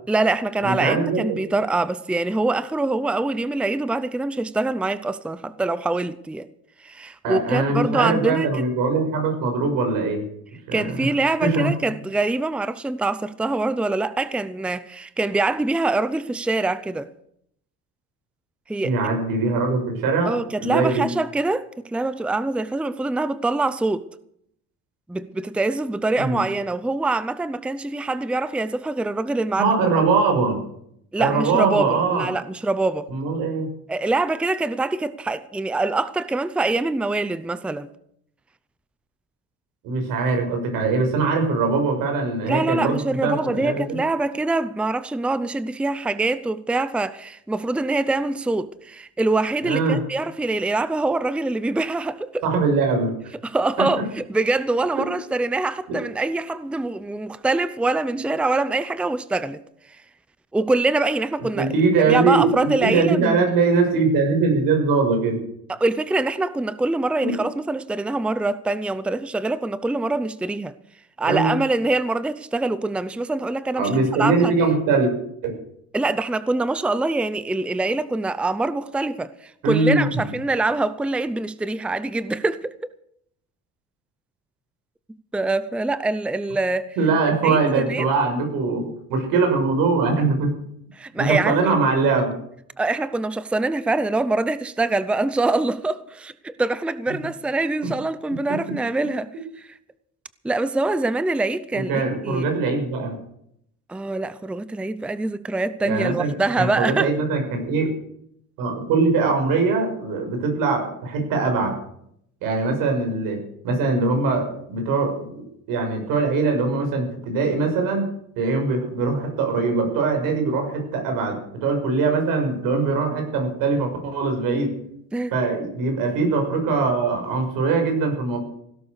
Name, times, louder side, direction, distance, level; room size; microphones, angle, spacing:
voice 1, 0.1-6.5 6.8-8.5 10.7-17.1 18.7-18.9 20.3-24.1 25.1-29.7 31.1-33.1 33.9-37.9 42.4-52.4 53.4-59.6 59.9-60.0 60.5-61.7 62.1-63.4 65.7-70.7 71.2-73.9 74.2-74.5 75.9-82.7 85.3-87.0 87.3-88.1 90.9-91.7 92.8-99.3 99.6-99.8 100.4-102.5 103.9-107.1 125.1-125.3, right 2 dB, 5° right, 0.6 m, -24 dB
voice 2, 0.6-1.4 7.2-10.3 10.7-10.9 11.4-11.7 18.8-20.3 20.6-21.0 26.2-26.4 29.6-30.6 31.2-32.2 33.1-33.7 39.8-44.0 49.6-50.0 52.4-53.1 53.8-53.9 54.9-55.0 55.9-56.0 58.1-58.2 61.6-65.4 67.2-67.4 71.2-71.5 73.8-75.1 75.4-75.6 79.6-80.3 87.0-90.5 91.2-92.4 97.8-97.9 101.7-103.2 105.8-106.3 106.6-108.0 108.6-111.8 112.4-118.1 118.4-124.7 125.3-128.4, right 4 dB, 85° right, 6.1 m, -22 dB
17.0 x 12.0 x 6.5 m
cardioid pair, 140°, 33 cm